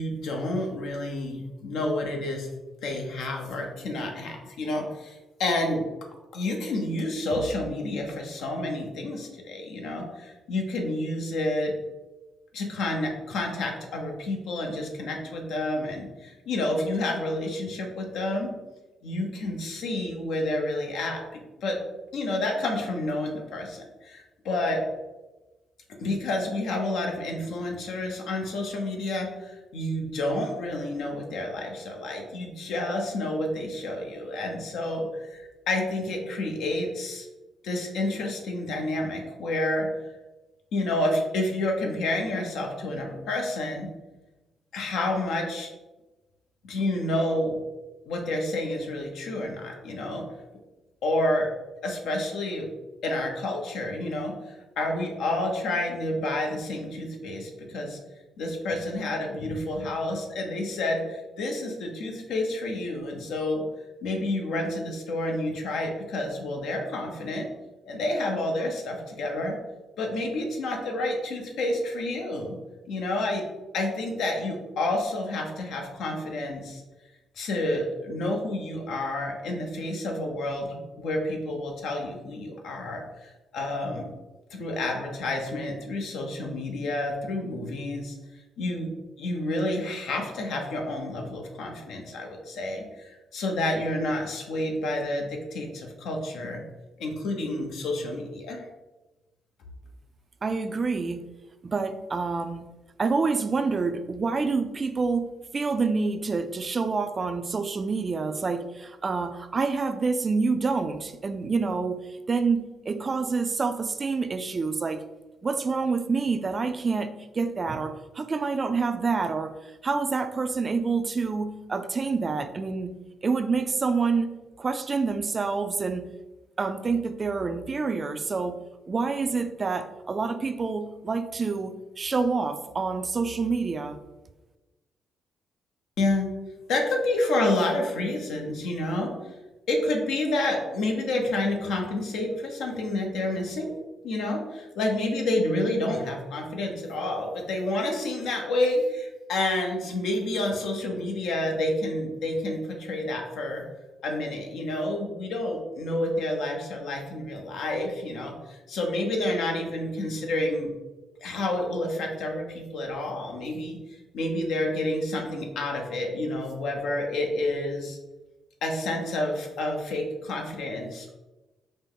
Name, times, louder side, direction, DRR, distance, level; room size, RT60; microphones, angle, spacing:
voice 1, 0.0-2.5 2.8-5.8 6.3-11.7 12.5-18.5 19.0-21.2 21.6-21.8 22.1-24.8 26.0-37.3 37.6-39.9 40.7-43.9 44.7-45.7 46.6-47.6 48.1-50.2 51.0-51.5 51.8-52.7 53.0-58.0 58.4-63.6 64.0-67.5 67.9-69.6 70.0-72.6 72.9-73.5 73.7-76.8 77.3-84.1 84.5-88.1 88.6-88.9 89.2-96.6 97.0-98.6 136.0-136.3 136.7-139.3 139.7-143.8 144.0-153.6 154.0-160.7 161.2-163.8 164.1-168.0 168.6-171.1, left 1 dB, 80° left, 2 dB, 0.8 m, -29 dB
voice 2, 100.4-101.2 101.6-102.7 103.0-115.0 115.4-119.5 119.8-126.1 126.6-128.6 128.9-134.0, right 4 dB, 35° right, 9 dB, 0.3 m, -27 dB
5.1 x 2.1 x 3.8 m, 1.1 s
cardioid pair, 90°, 0 cm